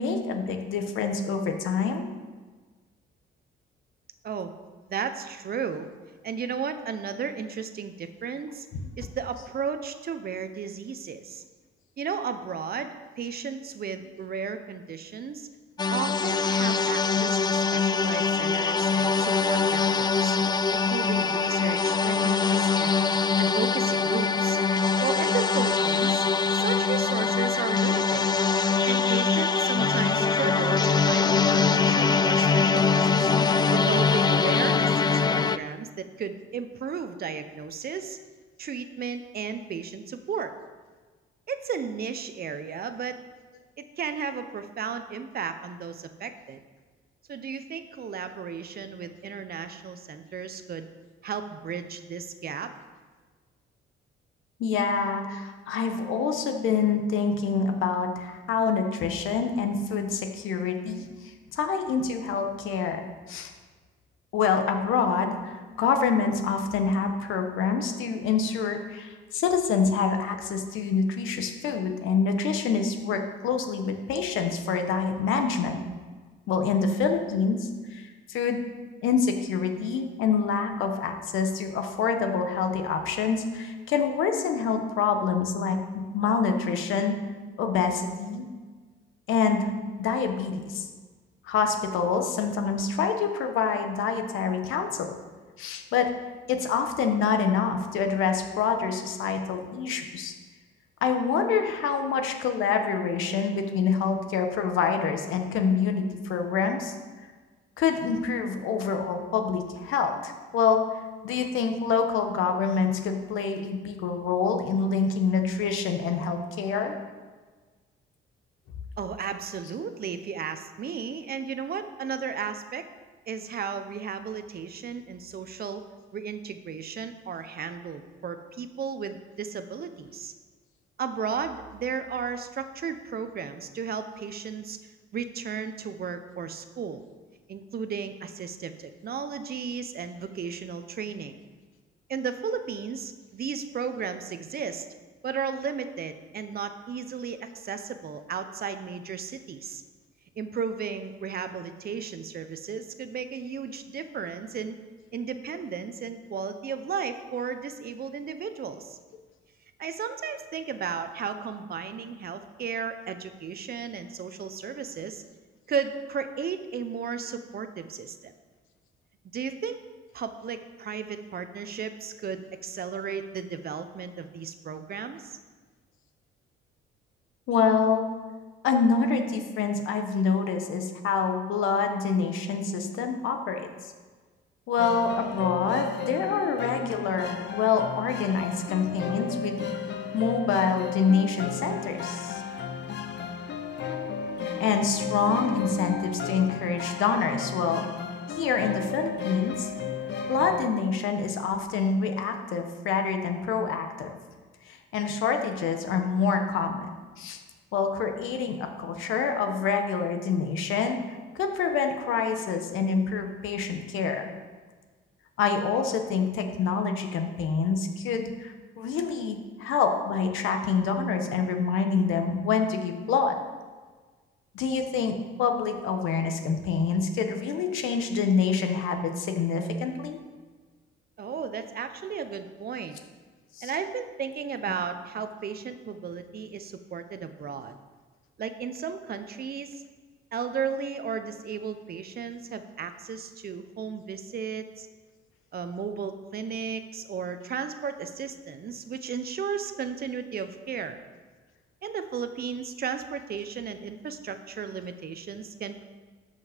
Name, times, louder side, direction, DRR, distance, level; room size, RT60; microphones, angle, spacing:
voice 1, 0.0-2.1 9.4-9.5 54.6-63.0 63.3-63.5 64.3-75.8 76.5-78.6 79.0-87.2 87.6-88.4 89.3-89.7 90.0-90.9 91.5-95.2 95.6-96.1 96.5-100.3 101.0-106.9 107.8-110.9 111.2-117.0 177.5-178.0 178.6-183.7 184.7-189.7 190.1-192.4 194.6-197.9 198.3-199.7 200.3-204.2 204.7-206.9 207.2-207.4 207.7-214.3 215.4-223.4 224.5-230.2 233.6-233.8, left 6 dB, 85° left, 6 dB, 1.2 m, -26 dB
voice 2, 4.9-5.9 6.2-8.7 9.0-11.4 12.0-15.5 15.9-23.0 23.4-24.6 25.0-28.3 28.8-33.3 33.7-38.2 38.6-40.5 41.5-43.2 43.8-46.6 47.3-50.9 51.2-52.7 119.0-122.9 123.3-125.8 126.1-130.3 131.0-137.0 137.5-141.4 142.1-144.9 145.2-149.8 150.4-154.8 155.1-159.0 159.8-165.2 165.7-168.3 169.3-169.8 170.1-175.4 231.2-233.0 233.6-237.7 238.4-239.8 240.3-244.9 245.5-251.0 251.8-255.8, right 6 dB, 50° right, 10 dB, 0.9 m, -34 dB
sound 1, 15.8-35.6, left 5 dB, 20° left, 0.4 m, -23 dB
sound 2, 184.8-200.7, left 7 dB, 60° left, 0.8 m, -34 dB
13.0 x 5.5 x 5.2 m, 1.4 s
cardioid pair, 90°, 20 cm